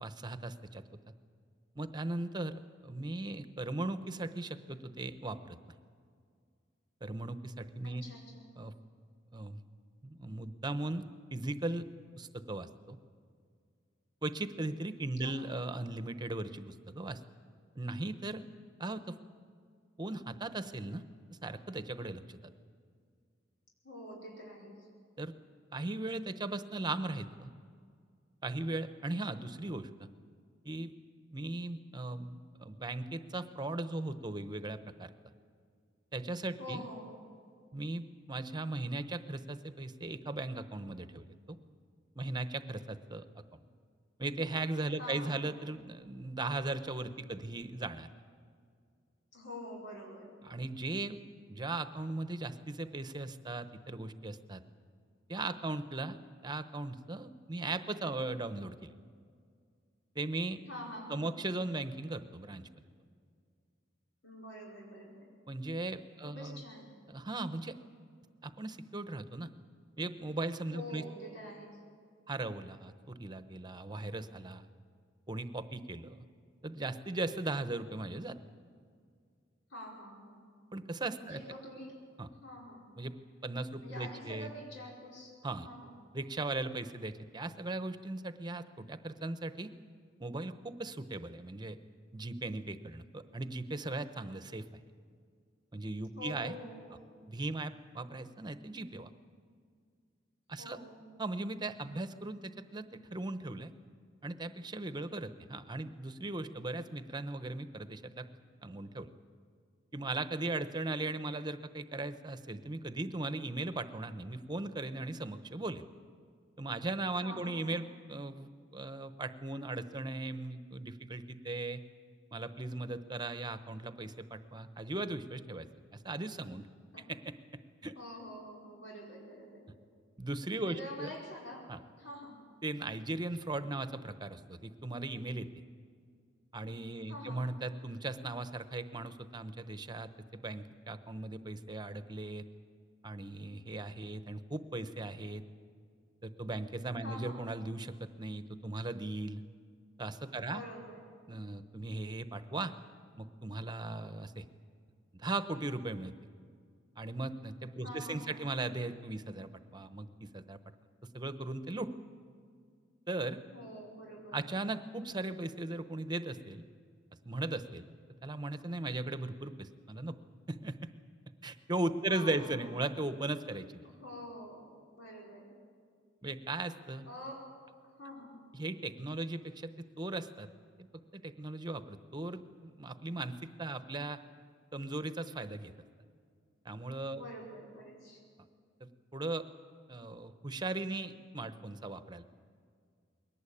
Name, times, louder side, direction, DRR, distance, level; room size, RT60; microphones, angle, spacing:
voice 1, 0.0-0.8 1.8-2.5 2.8-5.6 7.0-8.0 8.6-8.7 9.3-9.6 10.0-11.0 11.3-11.8 12.2-13.0 14.2-17.2 17.7-18.4 18.8-19.2 20.0-21.0 21.4-22.4 25.2-25.3 25.7-27.5 28.4-30.1 30.6-30.9 31.3-35.1 36.1-36.8 37.7-41.6 42.2-43.2 44.2-48.1 50.4-51.2 51.5-54.6 55.3-56.2 56.4-58.9 60.1-60.6 61.1-62.7 65.5-66.6 67.1-67.7 68.4-69.5 70.0-71.0 72.3-74.6 75.3-76.2 76.6-78.4 80.7-81.4 82.2-82.3 83.0-83.1 83.4-84.5 85.4-85.7 86.1-89.7 90.2-91.8 92.1-94.6 95.7-96.5 97.3-99.1 100.5-100.8 101.2-103.7 104.2-108.3 108.6-109.1 109.9-115.8 116.6-121.8 122.3-125.7 125.9-126.6 127.1-127.3 127.8-127.9 130.2-131.1 131.7-131.8 132.6-135.5 136.5-142.4 143.0-145.4 146.2-149.4 150.0-150.6 151.3-152.7 153.2-154.4 155.1-156.1 157.0-160.6 161.1-161.9 163.1-163.4 164.3-166.7 167.2-167.9 168.2-170.1 170.5-170.7 171.4-173.8 176.2-177.1 178.5-179.7 180.0-180.5 180.8-180.9 181.1-184.2 184.7-185.7 186.6-187.2 188.8-189.4 189.9-192.2, right 2 dB, 25° right, 11 dB, 1.0 m, -38 dB
voice 2, 7.8-8.4 15.2-15.5 23.8-24.9 36.6-37.2 45.0-45.5 49.3-50.4 60.7-61.4 64.2-65.3 66.2-66.9 70.7-71.7 79.7-80.5 81.2-82.0 82.4-82.9 83.8-85.3 85.6-86.0 96.1-97.1 100.6-101.1 117.2-117.8 126.9-127.1 127.9-129.7 130.7-131.7 132.0-132.4 137.1-137.4 147.0-147.5 150.4-151.1 157.8-158.5 163.5-164.5 172.1-172.8 173.8-175.5 177.1-177.5 178.0-178.4 187.1-188.2, equal, 85° left, -2 dB, 5.1 m, -46 dB
21.5 x 18.5 x 8.7 m, 2.1 s
head